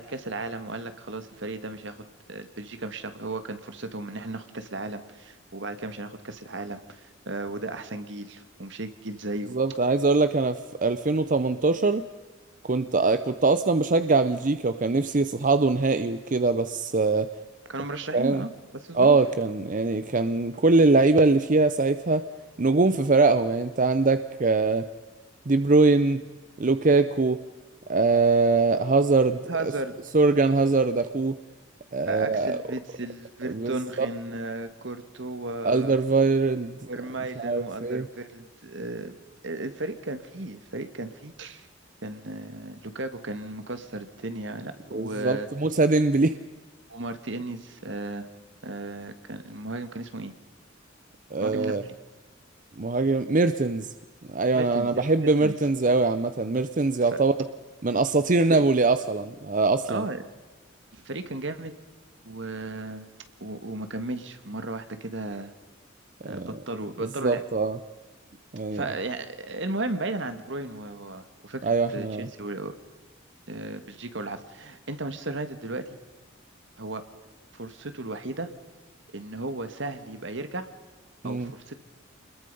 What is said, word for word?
كاس العالم وقال لك خلاص الفريق ده مش هياخد، بلجيكا مش هتاخد، هو كان فرصتهم ان احنا ناخد كاس العالم وبعد كده مش هناخد كاس العالم، آه، وده احسن جيل ومش هيجي جيل زيه. بالظبط. عايز اقول لك انا في ألفين وتمنتاشر كنت كنت اصلا بشجع بلجيكا وكان نفسي يصعدوا نهائي وكده، بس آه، كانوا مرشحين كان اه بس اه كان يعني كان كل اللعيبه اللي فيها ساعتها نجوم في فرقهم. يعني انت عندك آه، دي بروين، لوكاكو، آه، هازارد، هازارد، سورجان هازارد اخوه، آه، اكسل بيتزل، بالظبط، فيرتونخن، آه، كورتوا، الدرفايرد، مش فيرمايلن عارف ايه. والدرفيلد. آه، الفريق كان فيه الفريق كان فيه كان آه، لوكاكو كان مكسر الدنيا. لا و- بالظبط. موسى ديمبلي. ومارتينيز، آه، آه، كان المهاجم كان اسمه ايه؟ مهاجم آه، نابولي، مهاجم ميرتنز. ايوه انا انا ميرتنز بحب ميرتنز ميرتنز قوي. عامه ميرتنز ف- يعتبر من اساطير نابولي اصلا آه، اصلا اه الفريق كان جامد و... و... وما كملش مرة واحدة كده. آه، بطلوا بطلوا لعب. بالظبط. اه ف يعني يعني المهم بعيدا عن دي بروين و... و... وفكرة ايوه احنا تشيلسي و... آه، بلجيكا واللي حصل، انت مانشستر يونايتد دلوقتي هو فرصته الوحيدة ان هو سهل يبقى يرجع، او مم. فرصة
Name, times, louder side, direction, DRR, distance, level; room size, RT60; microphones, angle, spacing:
voice 1, 0.0-6.8 7.2-9.5 17.7-18.5 18.8-19.2 29.5-29.9 32.0-36.0 36.9-39.1 39.4-41.7 42.0-45.5 46.9-48.3 48.6-50.3 51.4-52.0 54.5-55.0 55.4-55.6 57.0-57.2 58.5-58.6 59.9-60.2 60.9-61.7 62.2-63.1 63.4-65.5 66.2-67.4 68.7-72.7 73.5-75.9 76.8-77.0 77.5-78.5 79.1-80.7 81.2-81.7, right 2 dB, 65° right, 10 dB, 1.7 m, -35 dB
voice 2, 9.5-12.1 12.6-17.3 18.1-18.4 18.9-22.3 22.6-24.9 25.5-26.2 26.6-27.4 27.9-29.7 30.1-31.4 31.9-32.6 33.5-34.1 35.6-36.7 37.4-38.1 44.9-46.4 51.3-51.8 52.8-53.9 54.3-57.3 57.8-60.0 66.3-66.5 67.2-67.8 68.5-68.8 71.6-72.3 81.2-81.5, right 3 dB, 40° right, 11 dB, 0.7 m, -22 dB
28.0 x 21.5 x 5.5 m, 1.3 s
head